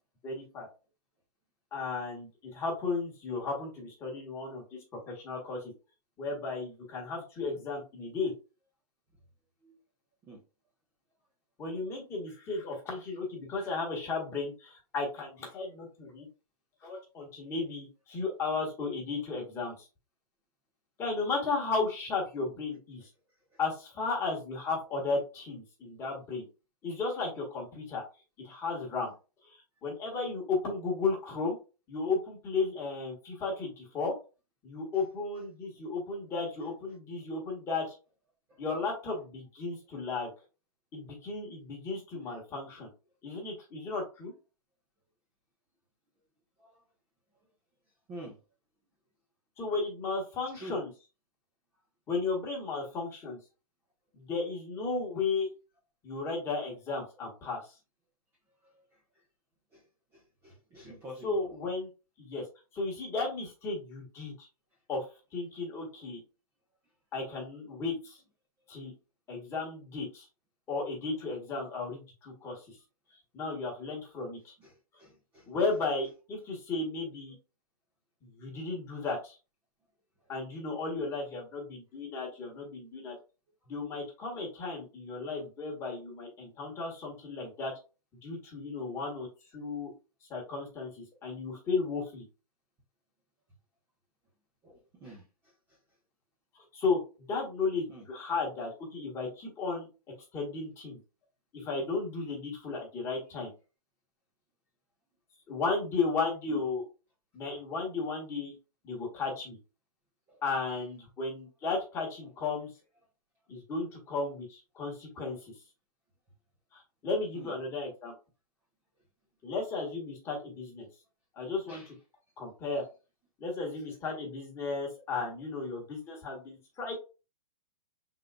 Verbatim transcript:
very fast. And it happens you happen to be studying one of these professional courses whereby you can have two exams in a day. Hmm. When you make the mistake of thinking, okay, because I have a sharp brain, I can decide not to read not until maybe few hours or a day to exams. Guy, no matter how sharp your brain is, as far as you have other things in that brain, it's just like your computer. It has RAM. Whenever you open Google Chrome, you open play uh, FIFA twenty-four, you open this, you open that, you open this, you open that, your laptop begins to lag. It begins it begins to malfunction. Isn't it is it not true? Hmm. So when it malfunctions, when your brain malfunctions, there is no way you write that exams and pass. It's impossible. So when yes, so you see that mistake you did of thinking, okay, I can wait till exam date or a day to exam, I'll read the two courses. Now you have learned from it. Whereby if you say maybe you didn't do that and you know all your life you have not been doing that, you have not been doing that, there might come a time in your life whereby you might encounter something like that due to you know one or two circumstances and you fail woefully. Hmm. So that knowledge Hmm. you had that okay, if I keep on extending things, if I don't do the needful at the right time, one day, one day, oh, na- one day, one day, they will catch me. And when that catching comes, it's going to come with consequences. Let me give you Hmm. another example. Let's assume you start a business. I just want to compare. Let's assume you start a business and you know your business has been strike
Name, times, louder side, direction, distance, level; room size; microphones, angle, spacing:
voice 1, 0.2-0.7 1.7-4.8 5.1-5.7 6.2-8.3 11.6-16.3 16.8-19.9 21.0-23.1 23.6-26.5 26.8-28.0 28.4-29.1 29.4-31.6 31.9-34.1 34.6-37.9 38.6-40.3 40.9-42.9 43.2-44.3 49.6-50.9 52.1-53.4 54.1-55.5 56.0-57.7 61.2-61.9 62.2-62.4 62.7-64.5 64.9-65.0 65.3-66.2 67.1-68.2 68.7-68.9 69.3-70.2 70.7-72.8 73.3-74.5 75.5-77.3 78.2-79.4 80.3-83.1 83.7-87.7 88.2-89.3 89.5-89.9 90.2-92.3 96.5-97.0 97.3-99.9 100.3-101.0 101.5-103.5 105.5-106.8 107.3-108.5 108.8-109.6 110.4-112.7 113.5-115.5 116.7-118.1 119.4-120.9 121.4-121.9 122.4-122.8 123.4-126.9, left 3 dB, 15° left, 1.3 m, -34 dB
voice 2, 48.1-48.4 50.5-50.8 58.6-58.9 59.7-59.8 60.1-61.5 74.6-75.5 94.6-95.8 97.9-98.0 106.5-106.6 110.3-110.4 117.3-117.5 121.7-121.9, right 1 dB, 15° right, 0.8 m, -49 dB
5.4 x 3.9 x 2.3 m
hypercardioid pair, 165°, 18 cm